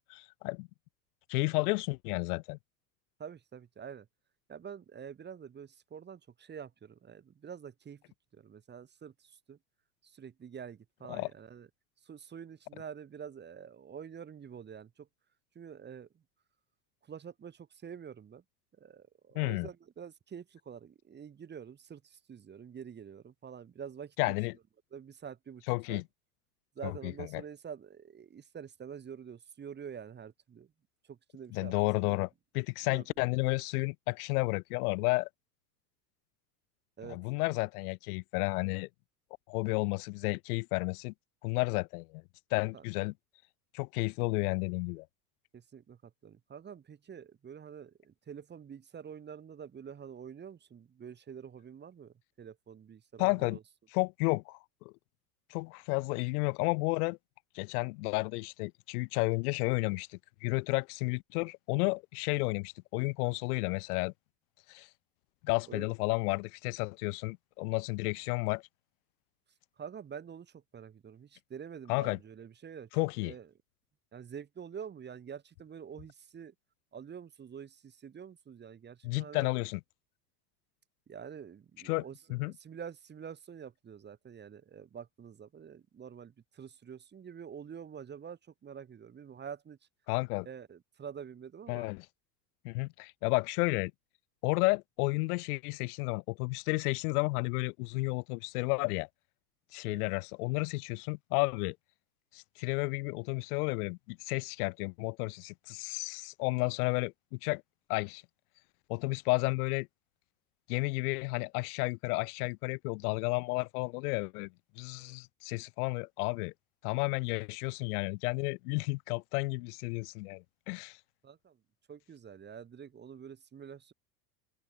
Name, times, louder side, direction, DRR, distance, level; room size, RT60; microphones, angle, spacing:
voice 1, 0.1-0.7 1.3-2.6 11.1-11.3 19.4-19.7 24.2-24.5 25.7-26.0 26.8-26.9 27.3-27.4 31.5-32.3 32.5-35.3 37.1-38.9 39.5-41.1 41.4-42.2 42.5-43.1 43.7-45.1 53.2-53.6 53.9-54.6 54.8-54.9 55.5-57.2 57.5-64.1 64.7-64.9 65.4-68.6 71.9-72.2 72.9-73.3 79.0-79.8 81.8-82.0 82.3-82.5 90.1-90.5 91.7-92.0 92.6-93.9 94.4-99.1 99.7-101.8 102.3-107.1 107.4-107.6 107.9-108.2 108.9-109.9 110.7-114.5 114.8-116.5 116.8-121.0, left 26 dB, 65° left, 0.6 m, -32 dB
voice 2, 3.2-4.1 4.5-8.0 8.3-9.6 10.0-11.7 12.0-15.1 15.5-16.2 17.0-18.4 18.8-24.2 24.9-25.6 25.9-26.0 26.7-30.7 31.0-32.3 32.9-33.0 37.0-37.2 42.7-42.9 45.5-53.6 65.7-65.9 69.8-73.5 74.1-76.5 76.9-79.5 81.1-89.8 90.4-91.9 99.9-100.0 115.0-115.2 121.2-121.6 121.9-123.9, right 7 dB, 20° right, 1.1 m, -47 dB
open air
hypercardioid pair, 100°, 48 cm